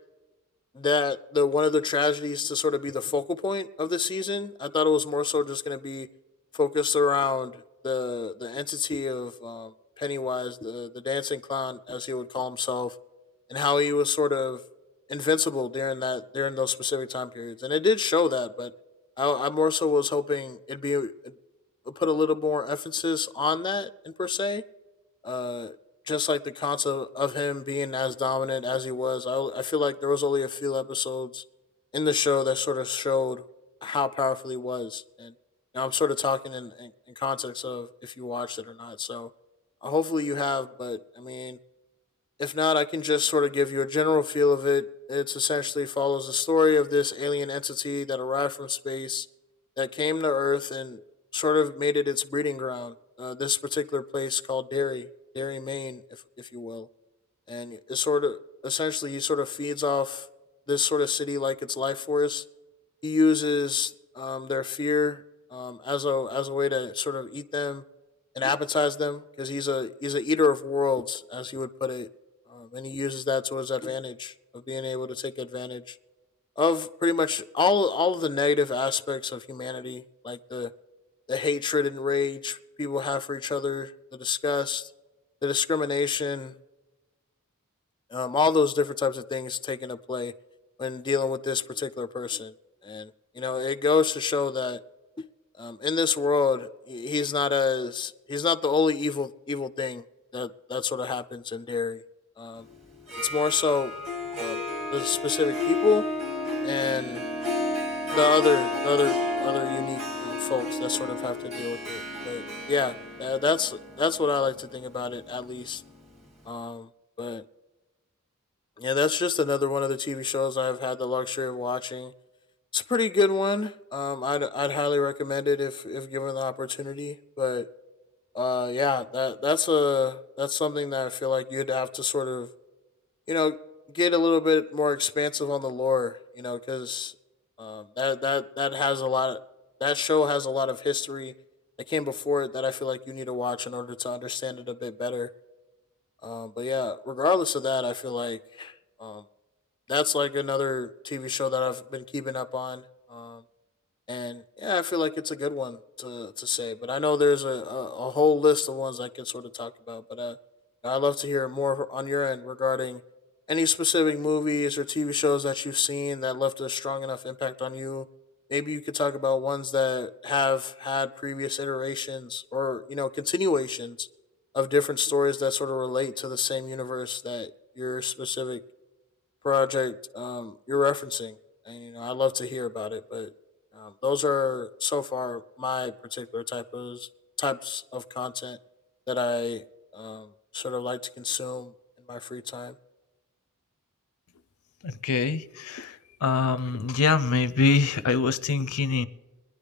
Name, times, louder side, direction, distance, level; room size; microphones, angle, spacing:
voice 1, 0.7-6.1 6.5-12.9 13.5-14.6 15.1-18.7 19.2-21.3 21.9-24.6 25.2-25.8 26.1-31.4 31.9-33.4 33.8-35.3 35.7-36.9 37.2-39.3 39.8-41.6 42.4-49.3 49.8-51.0 51.3-55.1 55.3-56.0 56.4-56.9 57.5-60.3 60.7-62.4 63.0-65.2 65.5-67.8 68.3-72.1 72.5-76.0 76.6-80.7 81.3-84.9 85.4-86.5 88.1-90.3 90.8-92.5 92.8-94.8 95.6-100.0 100.3-102.0 102.4-102.6 103.2-103.9 104.4-104.6 104.9-106.0 106.6-107.2 108.1-115.8 116.5-116.9 117.2-117.4 118.8-122.1 122.7-127.6 128.3-132.5 133.3-133.6 133.9-137.1 137.6-139.4 139.8-141.3 141.9-145.3 146.2-148.7 149.0-149.2 149.9-152.8 153.1-153.4 154.1-160.4 160.8-163.0 163.5-168.1 168.5-174.1 174.5-177.5 177.8-178.6 179.4-181.4 181.7-183.3 183.7-187.1 187.4-188.6 189.1-189.6 189.9-190.3 190.5-191.7 192.1-192.8, left 5 dB, 20° left, 0.3 m, -27 dB
Harp, 103.0-115.9, left 2 dB, 30° right, 1.9 m, -31 dB
voice 2, 194.8-195.9 196.2-199.1, left 4 dB, 85° left, 0.5 m, -24 dB
21.0 x 10.5 x 3.3 m
head